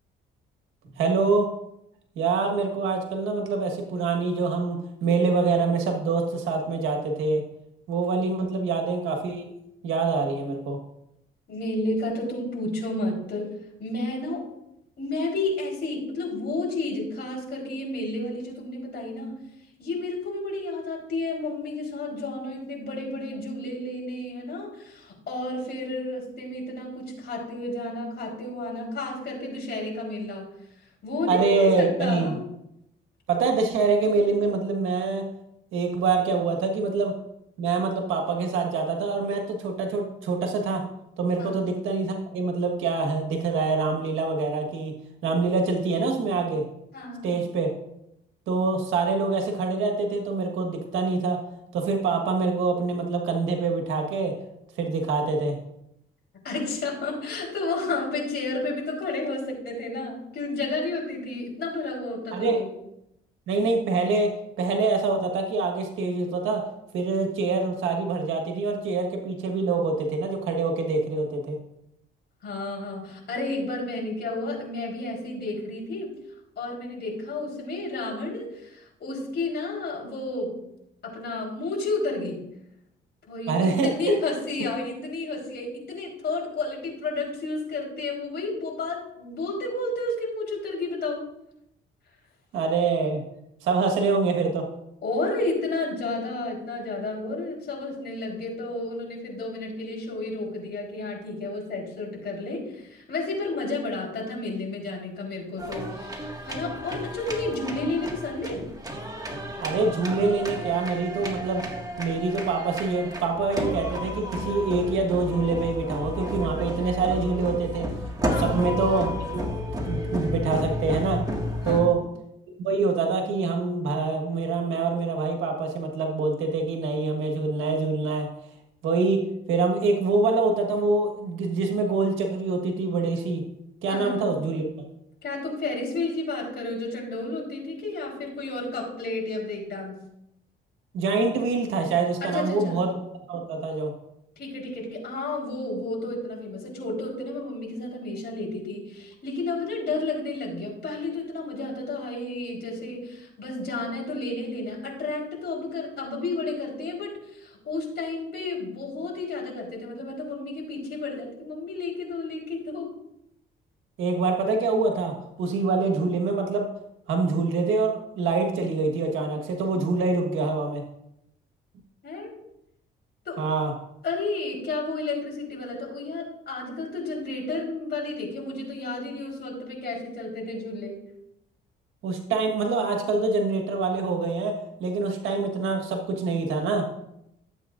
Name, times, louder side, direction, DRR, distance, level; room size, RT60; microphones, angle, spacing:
voice 1, 1.0-1.5 2.1-7.4 7.9-9.5 9.8-10.8 31.3-32.3 33.3-35.2 35.7-37.2 37.6-40.9 41.2-44.9 45.2-46.6 47.2-47.7 48.5-51.4 51.7-54.3 54.8-55.6 62.3-62.6 63.5-66.6 66.9-71.6 83.5-84.1 92.5-93.2 93.6-94.7 109.6-111.6 112.0-117.9 118.2-119.5 119.9-121.2 121.6-122.0 122.6-128.3 128.8-133.4 133.8-134.6 140.9-143.0 143.3-143.9 164.0-166.7 167.1-170.8 173.4-173.7 182.0-186.8, right 4 dB, 90° right, 3 dB, 1.6 m, -25 dB
voice 2, 11.5-13.5 13.8-14.4 15.0-19.4 19.8-30.5 31.0-32.4 41.4-41.6 46.9-47.5 56.4-62.7 72.4-76.1 76.6-80.6 81.0-82.4 83.3-91.3 95.0-108.7 118.3-118.6 121.6-122.0 133.9-134.3 135.2-140.0 142.2-142.8 144.4-162.9 172.0-172.4 173.3-173.4 174.0-181.0, left 2 dB, 55° left, -2 dB, 4.2 m, -31 dB
sound 1, 105.6-121.8, equal, 20° right, 1.9 m, -32 dB
14.0 x 8.2 x 2.6 m, 0.80 s
cardioid pair, 90°, 20 cm